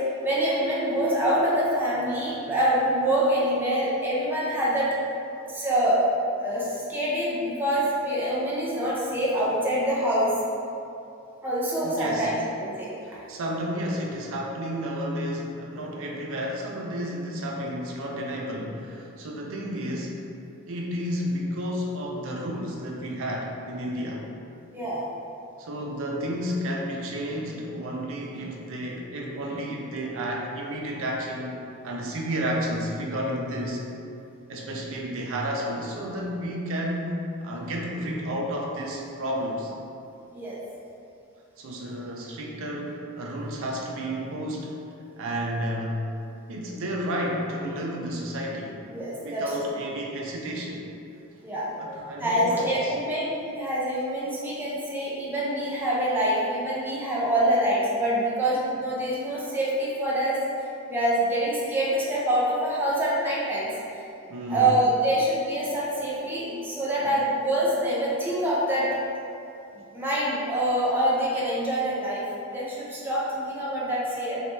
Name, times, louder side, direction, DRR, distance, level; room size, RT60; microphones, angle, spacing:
voice 1, 0.2-4.9 5.5-6.0 6.4-10.4 11.4-12.9 24.7-25.1 40.3-40.6 48.9-49.4 51.4-51.7 52.2-60.4 60.9-64.0 64.5-68.9 69.9-72.2 72.5-74.4, right 1 dB, 10° right, -7 dB, 0.5 m, -25 dB
voice 2, 11.8-12.3 13.0-20.2 20.7-24.3 25.6-31.6 31.8-33.8 34.5-39.7 41.6-44.8 45.2-46.1 46.5-48.8 49.2-50.8 51.6-53.0 64.3-64.8 67.0-67.1, equal, 65° right, -1 dB, 0.4 m, -31 dB
2.9 x 2.8 x 3.3 m, 2.6 s
head